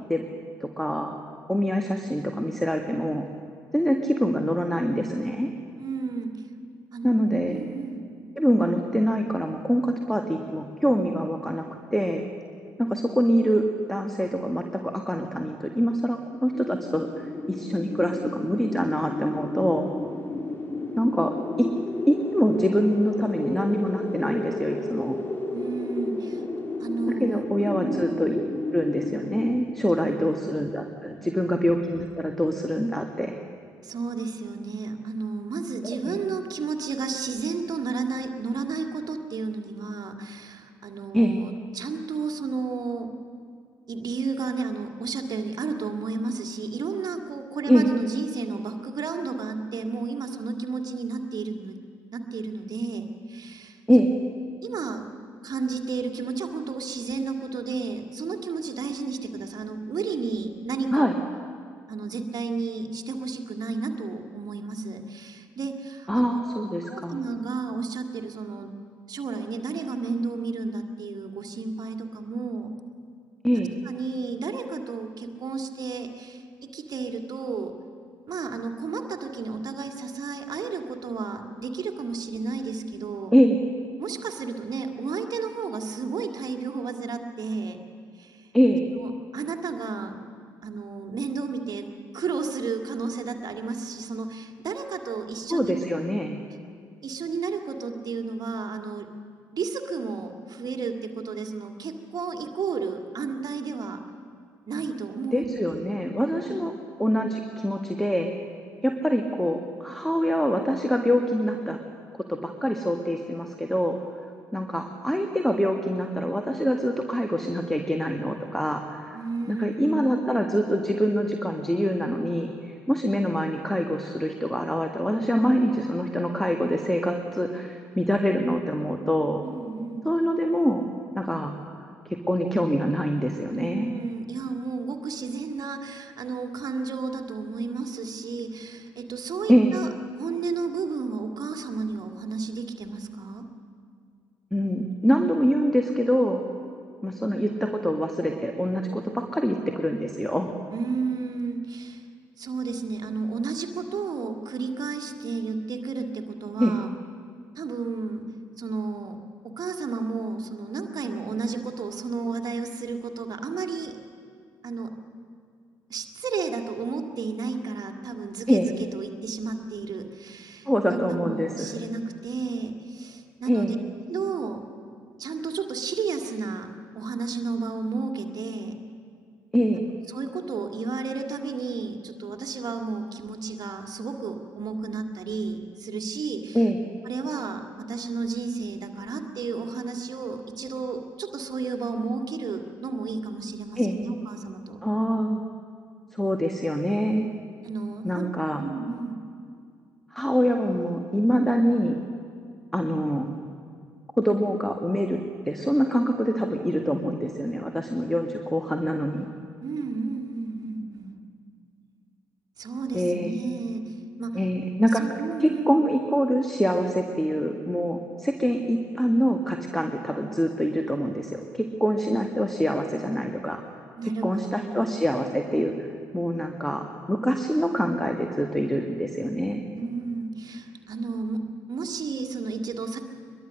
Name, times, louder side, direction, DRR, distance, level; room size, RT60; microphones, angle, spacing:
voice 1, 0.6-1.1 1.5-3.3 3.7-5.5 7.0-7.6 8.4-11.6 11.9-12.2 12.8-13.6 13.9-19.9 21.0-21.7 22.1-25.2 27.2-28.4 28.7-33.4 35.8-36.2 41.1-41.4 47.7-47.9 53.9-54.1 60.9-61.2 66.1-67.2 73.4-73.7 83.3-83.6 88.5-88.9 95.5-96.4 105.3-106.7 107.0-108.3 108.8-111.8 112.3-114.0 114.5-119.2 119.5-129.4 130.0-130.8 131.1-131.5 132.1-133.9 139.5-139.8 144.5-146.4 147.0-150.5 156.6-156.7 168.5-168.7 170.7-171.9 173.5-173.8 179.5-179.8 186.5-186.8 193.8-194.0 194.8-195.4 196.1-197.3 198.0-198.7 200.1-202.0 202.7-203.3 204.2-205.2 205.4-209.3 212.9-213.3 214.3-215.1 215.4-223.6 224.2-229.6, equal, 5° left, 4 dB, 1.9 m, -25 dB
voice 2, 5.8-6.3 6.9-7.1 7.5-8.0 25.5-26.4 26.8-28.2 29.9-30.5 31.1-31.7 33.8-43.1 43.9-51.8 52.1-53.8 54.6-55.0 55.4-61.1 61.9-66.6 66.9-68.7 69.1-72.7 73.9-76.4 76.7-77.7 78.3-83.3 84.0-87.8 88.2-88.5 88.9-90.2 90.6-91.9 92.1-95.8 97.0-99.1 99.5-104.0 104.7-105.8 106.5-106.7 119.1-120.2 129.4-130.1 133.5-139.9 140.2-143.5 150.7-152.0 152.4-156.9 157.6-158.2 158.6-159.2 159.4-164.0 164.6-164.9 165.9-173.8 174.1-174.6 175.2-176.7 176.9-178.7 180.1-186.6 187.1-194.8 197.6-198.3 198.6-199.2 209.6-211.2 212.6-214.4 214.9-215.8 224.0-224.9 229.7-231.4 231.7-233.0, right 4 dB, 45° right, 5 dB, 2.1 m, -32 dB
sound 1, 16.5-29.6, left 2 dB, 20° left, 3.0 m, -32 dB
23.5 x 22.0 x 6.5 m, 2.2 s
figure-of-eight pair, 45°, 10 cm